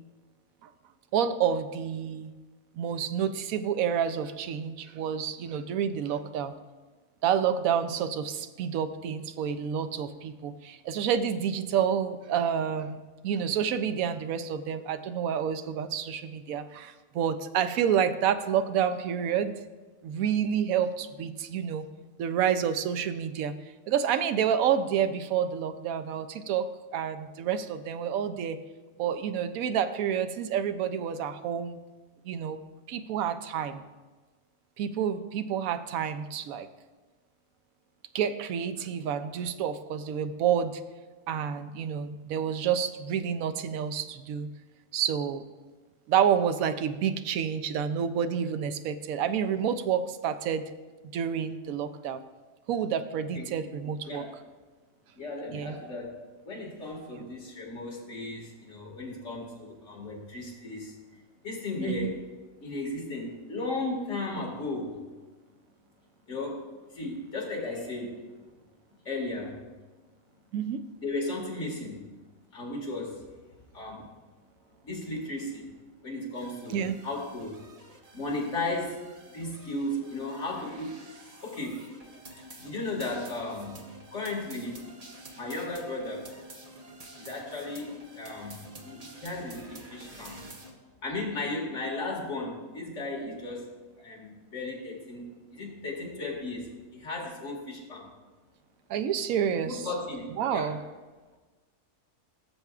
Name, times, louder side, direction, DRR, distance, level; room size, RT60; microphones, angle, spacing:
voice 1, 1.1-2.3 2.7-6.5 7.2-19.5 20.0-21.9 22.2-23.5 23.9-26.7 26.9-28.6 29.0-31.8 32.2-32.6 32.9-33.8 34.8-36.7 38.1-40.8 41.3-44.5 44.9-45.4 46.1-50.6 51.1-52.2 52.7-54.2 55.5-55.8 57.1-57.2 61.8-62.1 70.5-70.8 76.7-77.0 98.9-99.8 100.4-100.8, right 8 dB, 80° right, 10 dB, 1.0 m, -29 dB
voice 2, 55.1-56.1 56.4-62.2 62.6-65.0 66.3-66.6 66.9-68.2 69.0-69.6 71.0-72.0 72.5-73.3 73.7-74.0 74.8-75.7 76.0-77.6 78.1-79.0 79.3-81.0 81.4-81.8 82.6-83.8 84.1-84.8 85.3-86.2 87.1-90.4 91.0-93.7 94.0-98.1 99.6-100.7, left 2 dB, 60° left, -2 dB, 2.1 m, -35 dB
sound 1, 76.3-90.7, right 1 dB, 30° right, 0.9 m, -49 dB
16.0 x 7.0 x 2.4 m, 1.3 s
omnidirectional pair, 1.5 m